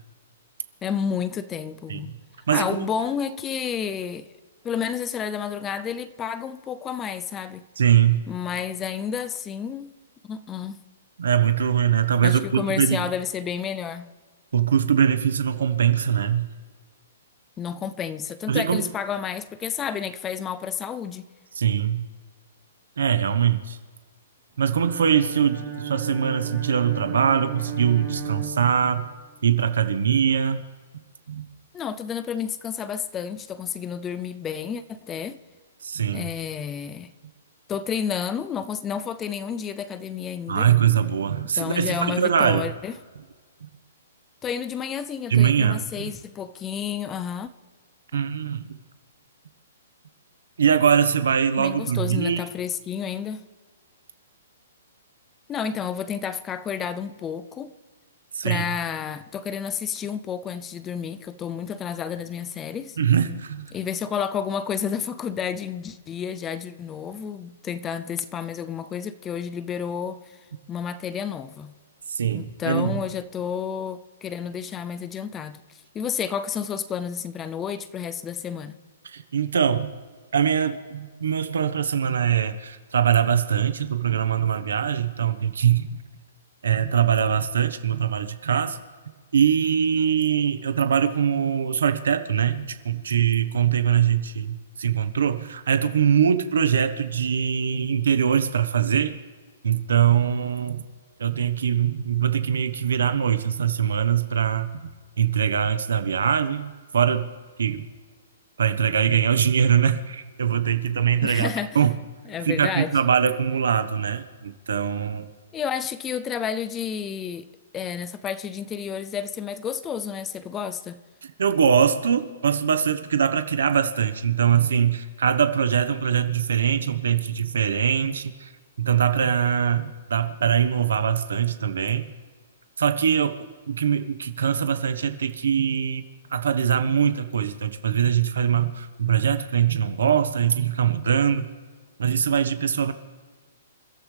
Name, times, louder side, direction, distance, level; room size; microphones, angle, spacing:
voice 1, 0.8-2.1 2.5-4.3 4.6-7.6 8.3-9.9 10.2-10.8 12.2-14.1 17.6-21.2 31.7-35.4 36.1-37.1 37.7-40.7 41.4-42.9 44.4-47.5 48.1-48.2 51.6-53.5 55.5-57.7 58.4-63.0 63.7-70.2 70.7-71.8 72.3-75.6 75.9-78.8 111.2-111.8 112.3-112.9 115.5-117.5 117.7-121.0, left 7 dB, 10° left, 0.5 m, -30 dB
voice 2, 2.5-2.8 7.8-8.2 11.2-13.0 14.5-16.5 18.5-18.9 21.6-22.0 23.0-23.8 24.6-29.0 29.4-30.6 31.3-31.5 35.8-36.3 40.5-42.7 43.6-43.7 45.3-46.1 48.1-48.6 50.6-52.5 58.3-58.7 63.0-63.7 72.1-72.9 79.1-79.9 80.3-85.9 86.6-88.8 89.3-99.2 99.6-100.8 101.2-104.9 105.2-107.3 107.6-107.8 108.6-111.5 111.7-111.9 112.4-115.3 121.4-128.5 128.8-132.1 132.8-133.3 133.7-136.0 136.3-141.5 142.0-142.9, right 8 dB, 80° right, 1.2 m, -22 dB
Bowed string instrument, 24.6-29.2, right 8 dB, 15° right, 4.4 m, -35 dB
28.5 x 13.0 x 3.4 m
hypercardioid pair, 175°, 0 cm